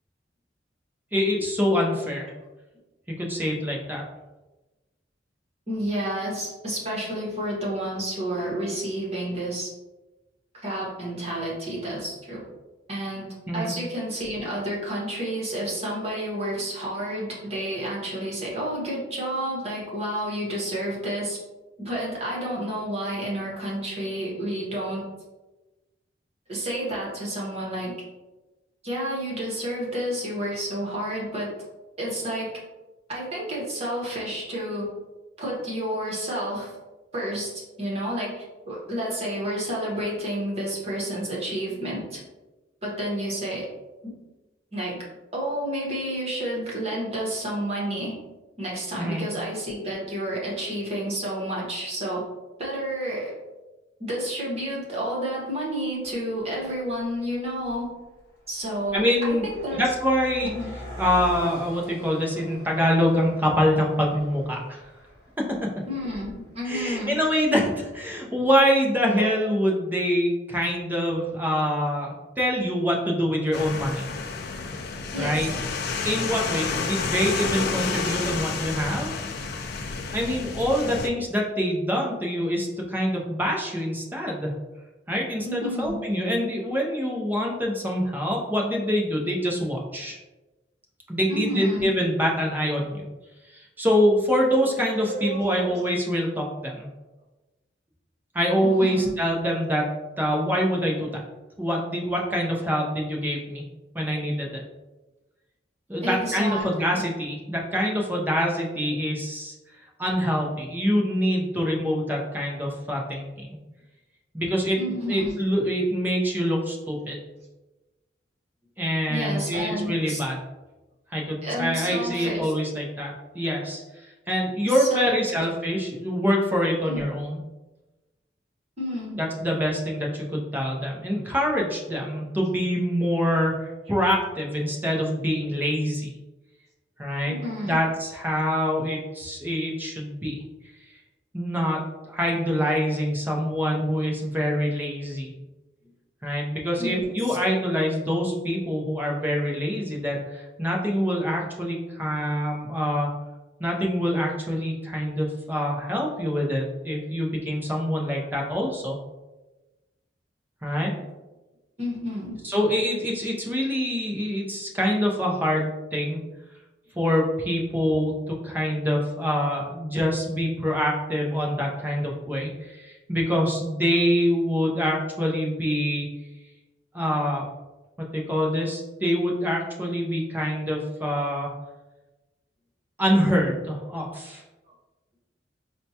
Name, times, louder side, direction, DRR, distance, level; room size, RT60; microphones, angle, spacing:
voice 1, 1.1-2.3 3.1-4.0 13.5-13.7 49.0-49.2 58.9-59.4 59.7-60.5 61.0-64.8 66.6-74.1 75.2-75.5 76.0-79.1 80.1-84.5 85.1-90.2 91.1-93.0 93.5-96.9 98.3-99.9 100.2-101.2 101.6-103.6 103.9-104.6 105.9-109.5 110.0-113.6 114.3-114.8 115.1-117.3 118.8-120.4 121.1-127.4 129.2-136.1 137.0-137.4 137.6-140.4 141.3-141.8 142.1-145.3 146.2-153.1 153.6-159.0 160.6-160.9 162.4-166.2 167.0-176.1 176.9-177.5 178.1-181.5 183.0-184.4, equal, 10° right, -1 dB, 0.6 m, -25 dB
voice 2, 5.7-9.7 10.5-12.4 12.9-21.4 21.8-25.0 26.5-27.9 28.8-31.6 32.0-32.6 33.1-34.9 35.4-36.7 37.1-37.5 37.8-42.2 42.8-43.7 44.0-44.1 44.7-45.0 45.3-48.2 48.6-52.2 52.6-53.3 54.0-57.9 58.5-59.8 60.4-60.7 65.8-67.2 69.1-69.3 75.1-75.5 85.4-86.0 91.3-91.9 95.0-95.4 95.7-95.8 98.6-99.1 106.0-106.7 106.9-107.0 114.8-115.4 119.1-120.2 121.4-122.5 124.8-125.4 126.9-127.0 128.8-129.2 137.2-137.8 146.8-147.4 161.8-162.4, equal, 35° right, -4 dB, 1.1 m, -30 dB
Car passing by, 56.0-56.1 56.9-57.2 57.4-67.8, equal, 15° left, 1.1 m, -43 dB
sound 1, 73.5-81.1, left 4 dB, 60° left, 0.3 m, -30 dB
4.3 x 2.2 x 2.8 m, 1.1 s
head